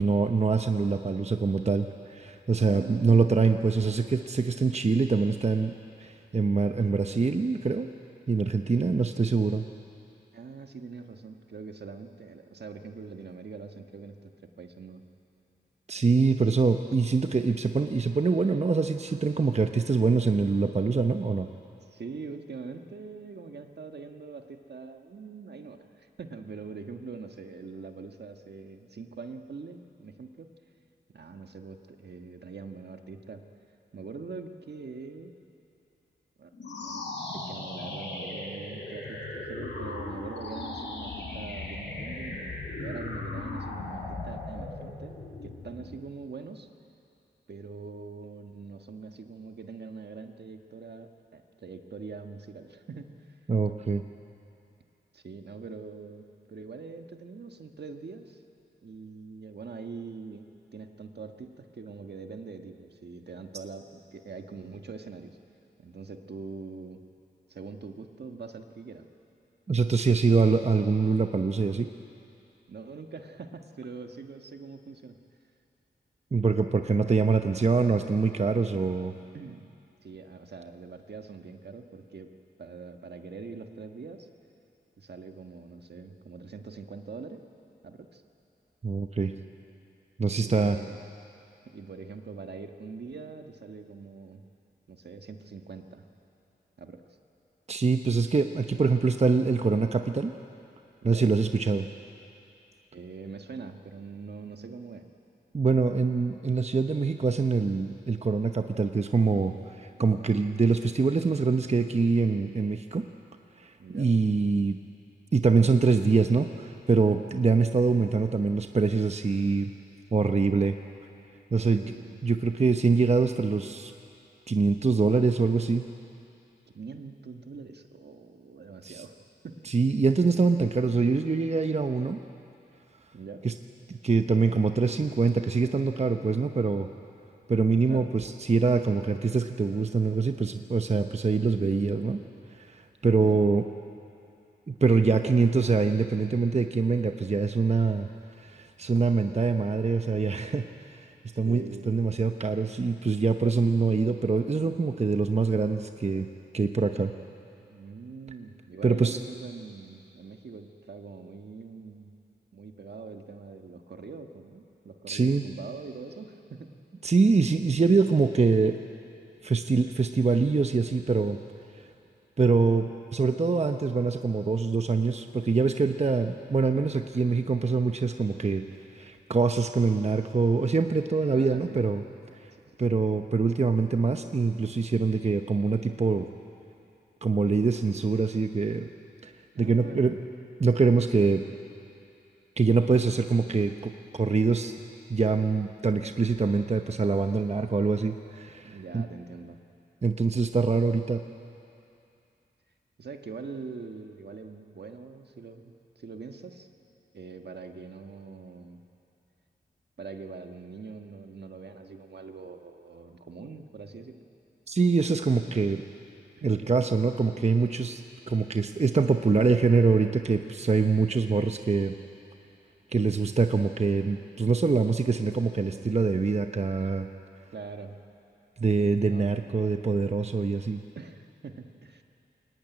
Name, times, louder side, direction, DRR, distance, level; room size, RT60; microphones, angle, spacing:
voice 1, 0.0-5.7 6.0-7.9 8.3-9.6 15.9-21.5 53.5-54.0 69.7-71.9 76.3-79.1 88.8-89.3 90.2-90.8 97.7-100.3 101.0-101.9 105.5-113.0 113.6-114.8 115.3-119.7 120.1-120.8 121.5-121.8 122.2-123.9 124.5-125.8 128.8-129.0 129.7-132.2 133.4-133.5 133.9-136.9 137.5-142.2 142.5-143.6 144.7-148.1 148.4-151.0 151.4-156.3 156.5-157.1 158.8-159.2 165.1-165.5 167.0-168.7 169.4-171.4 172.4-178.6 178.9-182.0 182.8-186.3 187.2-188.9 189.2-189.3 189.6-190.2 190.6-191.4 192.6-194.7 195.1-199.0 200.0-201.2 214.7-215.8 216.4-218.0 218.3-221.9 222.9-227.1 228.6-230.8, right 4 dB, 35° right, 7 dB, 0.9 m, -24 dB
voice 2, 2.6-3.3 8.8-9.0 10.3-15.0 21.9-30.5 31.1-33.4 33.9-35.3 36.4-46.7 47.5-53.1 55.1-58.4 58.8-60.5 60.7-65.4 65.8-67.0 67.5-69.0 72.7-75.2 79.3-79.7 80.0-82.3 82.6-84.3 85.0-87.4 87.8-88.2 90.4-91.1 91.6-94.4 94.9-96.1 96.8-97.0 101.0-101.3 102.9-105.0 113.8-114.1 121.5-122.2 126.7-129.1 129.4-129.7 133.1-133.5 137.9-138.1 140.4-140.5 143.2-143.5 151.4-151.9 157.6-162.1 162.5-166.7 181.3-181.8 182.8-183.0 189.5-190.2 198.6-199.6 203.0-206.7 207.1-208.8 210.0-214.2 216.4-216.7 227.5-228.0 229.0-229.6 230.9-232.0, right 4 dB, 65° right, 5 dB, 1.5 m, -43 dB
sound 1, 36.5-46.1, left 2 dB, 85° left, 4.7 m, -37 dB
22.0 x 18.5 x 9.6 m, 2.7 s
cardioid pair, 60°, 18 cm